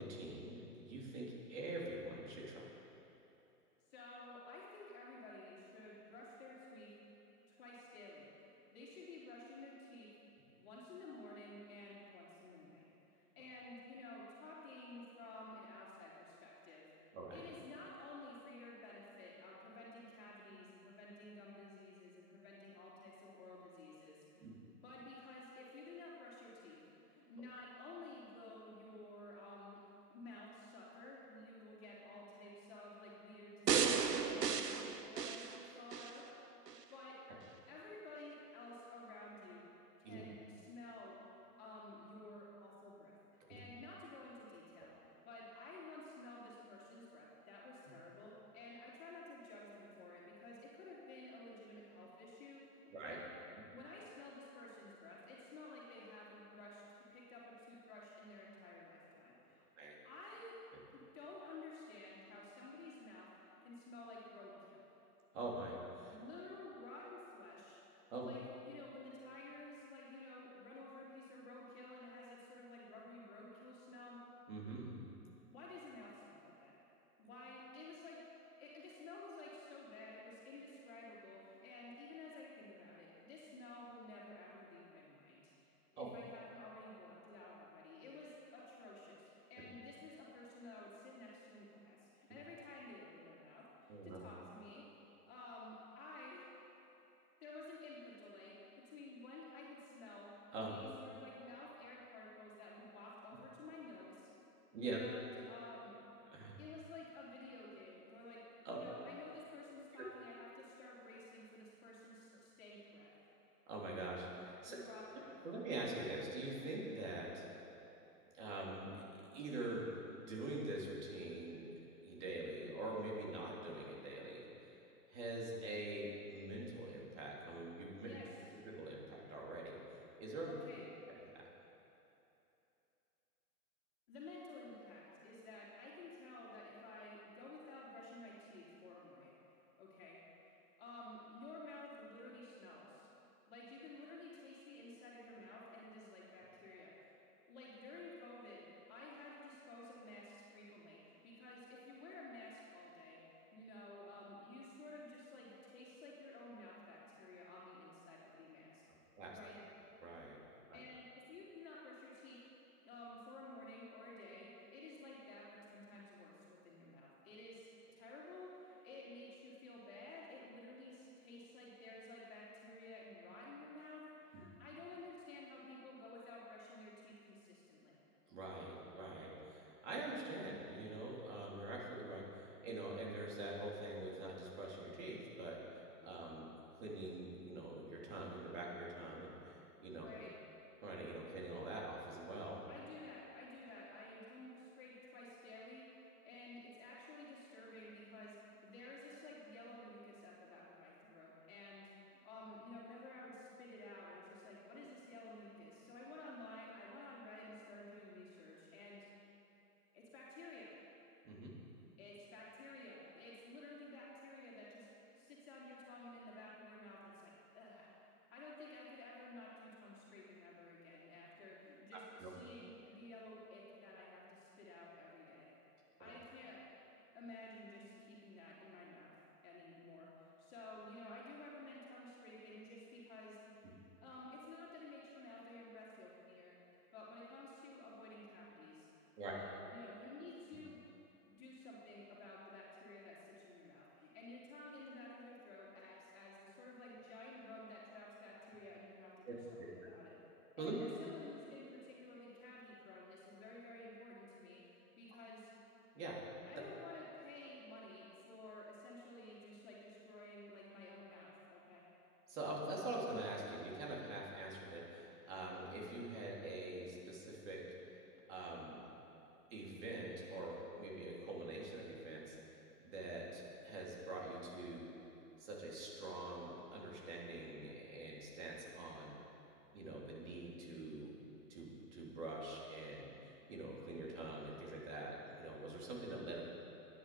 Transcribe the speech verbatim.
routine you think everyone should try? So I think everybody should brush their teeth twice daily. They should be brushing their teeth once in the morning and once in the night. And, you know, talking from an outside perspective, it Okay. is not only for your benefit on preventing cavities and preventing gum diseases and preventing all types of oral diseases, Mhm. but because if you do not brush your teeth, not only will your um, mouth suffer, you will get all types of like weird diseases like cavities and so on, but Right. everybody else around you Yeah. can smell um, your awful breath. And not to go into detail, but I once smelled this person's breath. That was terrible. And I try not to judge them for it because it could have been a legitimate health issue. But Right. when I smelled this person's breath, it smelled like they haven't brushed, picked up a toothbrush in their entire lifetime. Right. I Right. don't understand how somebody's mouth can smell like roadkill. Oh my. Literal rotten flesh. Oh. Like, you know, when the tires, like, you know, run over a piece of roadkill and it has that sort of like rubbery roadkill smell. Mm-hmm. Why does your mouth smell like that? Why? It was like, it, the smell was like so bad. It was indescribable. And even as I think about it, this smell will never ever leave my mind if I Oh. haven't already worked it out already. It was atrocious. And this was a person that I would sit next to in class. And every time they opened their mouth to talk to me, um, I there was an input delay between when I could smell Uh, these sort of like mouth air particles that would waft over to my nose, yeah. and um, it was like a video game where, like, you know, Oh. I know this person's talking, I have to start racing for this person to stay quiet. Oh my gosh. So, lem Problem. let me ask you this, do you think that, um, e either doing this routine e daily or maybe not doing it daily has a mental impact? I mean, you've mentioned the Yes. physical impact already. Is there a mental Okay. impact? The mental impact is that I can tell that if I go without brushing my teeth for a morning, okay, um, your mouth literally smells. Like you can literally taste the inside of your mouth and it is like bacteria. Like during COVID, I had to dispose of masks frequently because if you wear a mask all day, you know, um, you sort of just like taste like your own mouth bacteria on the inside of the mask, Plastic. right? Right. Right. And if you do not brush your teeth um, for a morning or a day, it is like that, but ten times worse within your mouth. It is terrible. It makes you feel bad. It literally s- tastes like there's like bacteria and rot in your mouth. Mhm. I don't understand how people go without brushing their teeth consistently. Right, right. I understand, you know, um, you're absolutely right. You know, and there's that whole thing with not just brushing your teeth, but um, cleaning, you know, your tongue and the back of your tongue and, you know, Right. trying to, you know, cleaning all that off as well. I do that. I do that. I do scrape twice daily, and it's actually disturbing because there is this like yellow mucus at the back of my throat, and um, you know, whenever I would spit it out, I was just like, "What is this yellow mucus?" So I went online, I went on Reddit and started doing research, and it's bacteria. Mhm. It's bacteria. It's literally bacteria that just sits on your tongue and in the back of your mouth. It's like, ugh. I don't think I could ever not do tongue scraping ever again after Uh, just nope. seeing the yellow ick that I have to spit out every day. I Right. can't imagine just keeping that in my mouth anymore. So, you know, I do recommend tongue scraping just because Mhm. um, it's not that it makes your mouth or your breath feel cleaner, but when it comes to avoiding cavities, Right. um, you know, you need to do something about the bacteria that sits in your mouth. And your tongue in the back of your throat acts as the sort of like giant bug that traps bacteria, and you have to do something about it. So let And me as someone who's been particularly cavity prone, this is very, very important to me because yeah. I don't want to pay money for essentially just like destroying like my own mouth. Okay. So I was that's what I was gonna ask you, and you kind of half answered it. Um, if you had a specific, um, event or maybe a culmination of events that has brought you to such a strong understanding and stance on, you know, the need to to to brush and, you know, clean your tongue and things like that, you know, was there something that led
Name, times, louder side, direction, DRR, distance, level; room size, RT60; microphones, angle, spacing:
voice 1, 0.0-2.6 17.1-17.4 24.4-24.5 40.0-40.2 52.9-53.1 59.8-60.0 65.3-66.2 68.1-68.3 74.5-74.9 86.0-86.1 93.9-94.2 100.5-100.7 104.7-105.0 106.3-106.6 108.7-108.8 113.7-114.8 115.4-117.5 118.4-121.7 122.0-124.5 125.1-128.1 128.8-129.8 130.2-130.5 131.3-131.4 159.2-159.3 160.0-160.4 160.7-160.8 178.3-186.5 186.8-190.0 190.8-192.6 211.2-211.5 222.2-222.3 226.0-226.1 233.6-233.7 239.2-239.3 249.3-249.7 250.6-250.8 255.9-256.2 262.3-267.6 267.9-268.0 268.3-268.9 269.5-272.4 272.8-274.9 275.4-279.2 279.7-281.2 281.5-286.4, right 2 dB, 45° right, -3 dB, 3.5 m, -45 dB
voice 2, 3.9-6.9 7.5-8.3 8.7-10.1 10.6-12.8 13.4-16.9 17.3-24.5 24.8-26.8 27.1-29.8 30.1-36.2 36.9-37.1 37.7-39.6 40.0-41.2 41.6-43.2 43.5-44.9 45.2-52.7 53.0-53.2 53.5-59.6 60.0-60.6 60.9-64.8 66.1-74.2 75.5-76.8 77.2-85.7 85.9-96.5 97.4-100.3 100.6-104.3 104.8-105.9 106.6-108.4 108.7-113.1 114.6-115.4 128.0-128.3 130.5-130.8 134.1-139.3 139.8-140.2 140.8-143.1 143.5-146.9 147.5-158.8 159.3-159.6 160.7-162.4 162.8-178.0 190.0-190.3 192.7-209.1 209.9-210.8 212.0-217.9 218.3-225.5 226.0-226.6 227.1-229.1 229.4-233.7 234.0-236.5 236.9-240.8 241.3-250.1 250.6-255.5 256.5-261.9, left 2 dB, 40° left, -5 dB, 3.0 m, -54 dB
sound 1, 33.7-36.2 36.7-36.8, right 6 dB, 75° right, 1.1 m, -35 dB
13.0 x 10.0 x 7.0 m, 2.9 s
hypercardioid pair, 145°, 49 cm